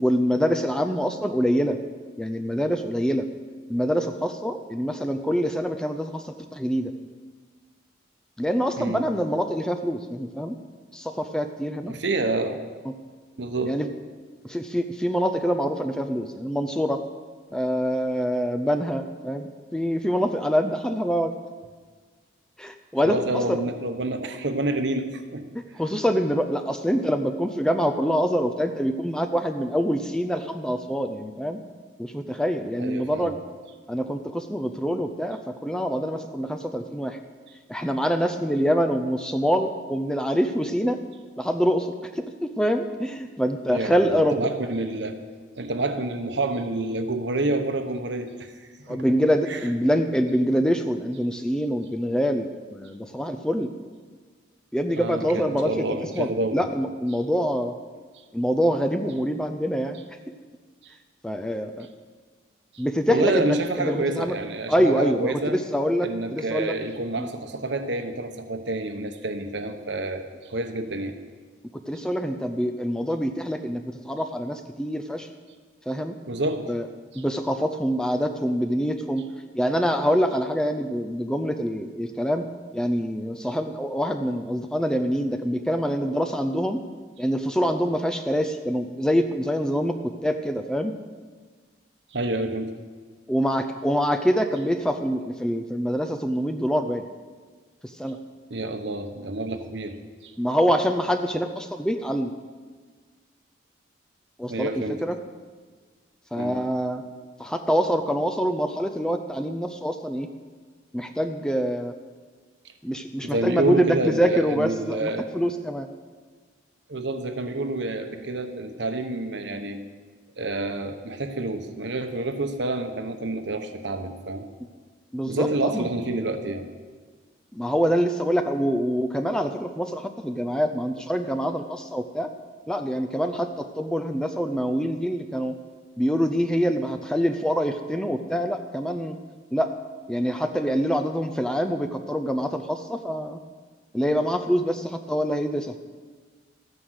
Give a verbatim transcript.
والمدارس العامه اصلا قليله، يعني المدارس قليله. المدارس الخاصه يعني مثلا كل سنه بتلاقي مدرسه خاصه بتفتح جديده، لان اصلا بنها من امم المناطق اللي فيها فلوس، يعني فاهم، السفر فيها كتير هنا. فيها. يعني بالظبط. في في في مناطق كده معروفه ان فيها فلوس، يعني المنصوره، آه بنها، فاهم، في في مناطق على قد حالها بقى. وبعدين خلاص يا عم، اصلا ربنا ربنا ربنا يغنينا. خصوصا ان بقى- لا اصل انت لما تكون في جامعه وكلها ازهر وبتاع، انت بيكون معاك واحد من اول سينا لحد اسوان، يعني فاهم، مش متخيل يعني ايوه المدرج. فاهم. انا كنت قسم بترول وبتاع، فكلنا على بعضنا مثلا كنا خمسة وثلاثين واحد. احنا معانا ناس من اليمن ومن الصومال ومن العريش وسينا لحد الاقصر. فاهم، فانت ايوه خلق فاهم، انت رب. معاك من ال... انت معاك من المحا... من الجمهوريه وبره الجمهوريه. بنجلاد- البلان- البنجلاديش والاندونيسيين والبنغال، ده صباح الفل. يا ابني جامعه اه، دي الازهر كانت ما اعرفش انت تسمع. رحله بقى لا، الم- وكده. الموضوع الموضوع غريب ومريب عندنا يعني. ف بتتيح لك والله انا انك شايفها حاجه انك كويسه، بتتعامل. يعني شايفها ايوه حاجه ايوه، ما كنت كويسه لسه اقول لك كنت انك لسه اقول آه، لك يكون معاك ثق- ثقافات تاني وثلاث ثقافات تاني وناس تاني، فاهم؟ فكويس جدا يعني. كنت لسه اقول لك انت بي... الموضوع بيتيح لك انك بتتعرف على ناس كتير فشخ، فاهم، بالظبط. ب... بثقافاتهم، بعاداتهم، بدنيتهم. يعني انا هقول لك على حاجه، يعني ب... بجمله ال... الكلام، يعني صاحب واحد من اصدقائنا اليمنيين ده كان بيتكلم عن ان الدراسه عندهم، يعني الفصول عندهم ما فيهاش كراسي، كانوا زي زي نظام الكتاب كده، فاهم. ايوه ايوه فهمت. ومع ك- ومع كده كان بيدفع في الم- في ال- في المدرسه ثمانمائة دولار باين في السنه. يا الله، ده مبلغ كبير. ما هو عشان ما حدش هناك اصلا بيتعلم، واصل ايوه لك فهمت. الفكره. ف... مم. فحتى وصلوا كانوا وصلوا لمرحله اللي هو التعليم نفسه اصلا ايه، محتاج، آه، مش مش زي ما محتاج مجهود بيقولوا انك كده ال... تذاكر وبس، لا محتاج ال... فلوس كمان. بالظبط زي كانوا بيقولوا قبل كده التعليم يعني آه، محتاج فلوس، من غير من غير فلوس فعلا كان ممكن ما تقدرش تتعلم، فاهم؟ بالذات في بالظبط. العصر اللي احنا فيه دلوقتي يعني. ما هو ده اللي لسه بقول لك، و- وكمان على فكره في مصر حتى في الجامعات مع انتشار الجامعات الخاصه وبتاع، لا يعني كمان حتى الطب والهندسه والمواويل دي اللي كانوا بيقولوا دي هي اللي هتخلي الفقراء يختنوا وبتاع، لا كمان، لا يعني حتى بيقللوا عددهم في العام وبيكتروا الجامعات الخاصه، فاللي هيبقى معاه فلوس بس حتى هو اللي هيدرسها.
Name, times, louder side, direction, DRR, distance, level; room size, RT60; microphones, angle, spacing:
voice 1, 0.0-1.8 2.2-3.3 3.7-6.9 8.4-10.6 10.9-11.9 12.9-13.0 13.6-13.9 14.4-17.0 17.5-21.3 22.6-23.2 23.5-23.6 25.8-31.6 32.0-33.4 33.9-37.2 37.7-41.0 41.4-44.5 48.9-53.7 54.7-55.8 56.1-57.8 58.3-60.0 61.2-61.9 62.8-64.3 64.7-66.8 67.2-67.3 71.9-75.3 75.9-76.2 76.7-76.9 77.1-79.3 79.5-82.4 82.7-86.8 87.2-90.9 93.3-97.1 97.8-98.2 100.4-102.3 104.4-105.2 106.3-107.0 107.4-110.3 110.9-111.9 112.8-115.9 125.1-125.9 127.5-132.3 132.7-135.5 136.0-139.2 139.5-139.7 140.1-143.4 143.9-145.8, equal, 5° left, 6 dB, 0.5 m, -25 dB
voice 2, 11.9-12.6 13.4-13.8 23.0-25.4 32.8-33.3 43.7-45.2 45.6-49.1 49.5-49.6 55.0-56.6 58.1-58.2 60.8-60.9 62.7-65.6 66.0-71.2 76.3-76.7 77.1-77.2 92.1-92.8 98.5-100.3 104.5-105.0 106.4-106.6 113.2-115.3 116.9-119.8 120.4-124.5 125.3-126.7, right 2 dB, 70° right, 7 dB, 1.1 m, -28 dB
14.0 x 9.7 x 6.5 m, 1.5 s
head